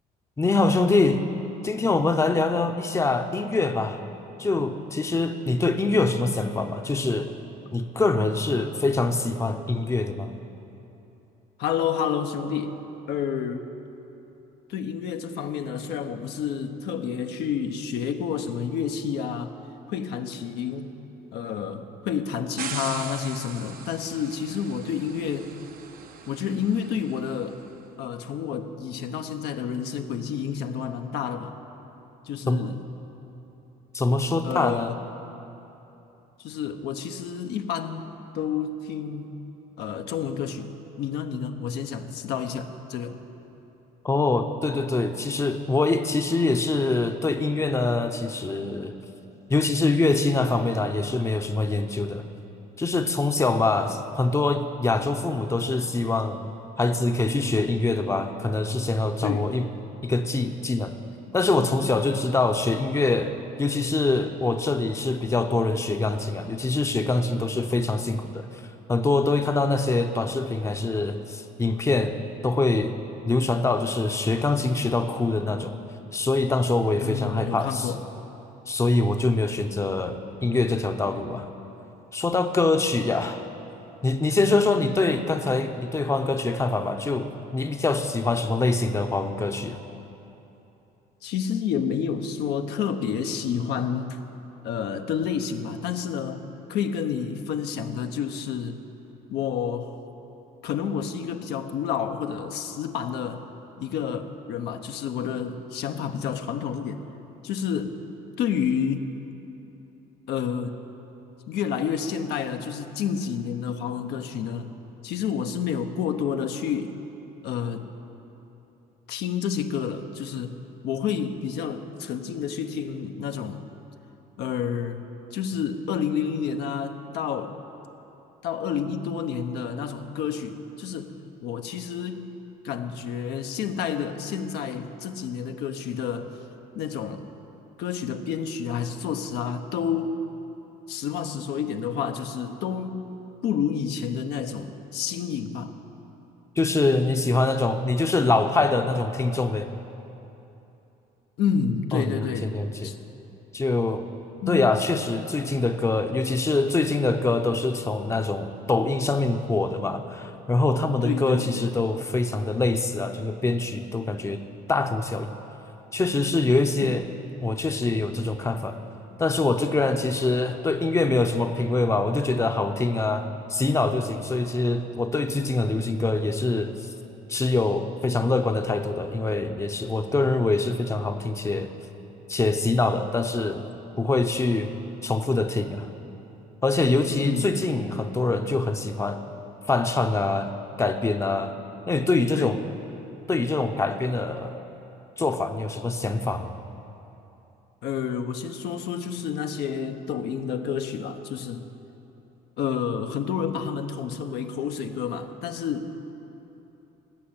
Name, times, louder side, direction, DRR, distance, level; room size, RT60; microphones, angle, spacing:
voice 1, 0.4-1.2 1.6-4.0 4.4-7.3 7.7-10.3 32.5-32.6 33.9-34.9 44.0-48.9 49.5-52.2 52.8-56.4 56.8-59.7 60.0-60.9 61.3-63.3 63.6-68.6 68.9-72.2 72.4-72.9 73.3-75.8 76.1-77.9 78.7-81.5 82.1-83.4 84.0-89.8 146.6-149.7 151.9-152.9 153.5-154.0 154.5-164.4 164.7-165.3 165.9-167.0 167.4-168.7 169.2-176.9 177.3-181.7 182.3-183.6 184.0-184.7 185.0-185.9 186.6-189.2 189.7-190.5 190.8-191.5 191.9-192.6 193.3-194.7 195.2-196.5, left 3 dB, 15° left, 6 dB, 0.8 m, -24 dB
voice 2, 11.6-12.7 13.1-13.7 14.7-19.5 19.9-20.9 21.3-25.5 26.3-27.6 28.0-31.5 32.3-32.8 34.4-35.0 36.4-38.1 38.3-39.3 39.8-40.7 41.0-43.2 59.2-59.5 77.0-78.0 91.2-94.2 94.6-96.4 96.7-98.8 99.3-99.9 100.6-103.5 103.8-107.0 107.4-108.0 108.4-109.1 110.3-110.8 111.5-114.7 115.0-117.0 117.4-117.9 119.1-120.6 120.8-123.6 124.4-127.6 128.4-131.1 131.4-132.3 132.6-136.4 136.7-137.2 137.8-140.2 140.9-143.0 143.4-145.7 151.4-152.5 152.8-153.0 154.4-154.7 161.0-161.7 166.8-166.9 187.1-187.6 192.4-192.6 197.8-201.6 202.6-205.9, left 7 dB, 75° left, 6 dB, 0.9 m, -29 dB
sound 1, 22.6-27.7, right 7 dB, 60° right, 0.9 m, -40 dB
19.0 x 6.5 x 8.8 m, 3.0 s
cardioid pair, 110°, 17 cm